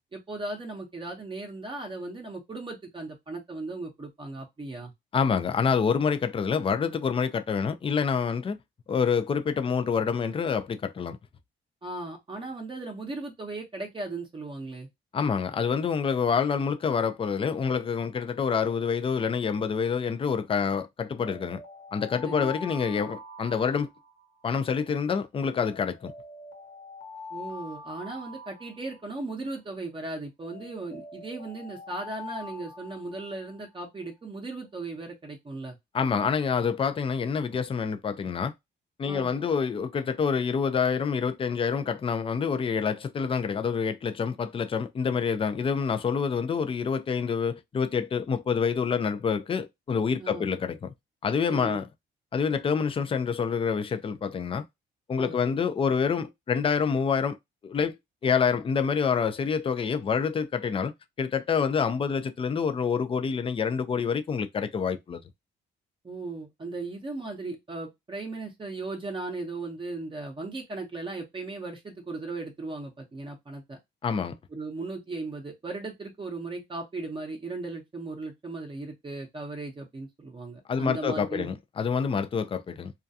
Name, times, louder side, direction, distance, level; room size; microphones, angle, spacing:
voice 1, 0.1-4.9 11.8-14.9 22.2-22.5 27.3-35.8 39.0-39.3 50.2-50.4 51.5-51.8 55.2-55.4 66.0-73.8 74.5-81.5, right 3 dB, 25° right, 0.7 m, -37 dB
voice 2, 5.1-8.6 8.9-11.2 15.1-21.6 21.9-23.9 24.4-26.1 35.9-38.5 39.0-50.8 51.2-51.9 52.3-54.6 55.1-57.4 57.6-60.9 61.2-65.2 74.0-74.4 80.7-82.9, left 6 dB, 30° left, 0.4 m, -27 dB
sound 1, 21.2-24.4 25.5-29.3 30.4-33.6, left 2 dB, 65° left, 1.2 m, -44 dB
2.4 x 2.2 x 2.6 m
cardioid pair, 90°, 20 cm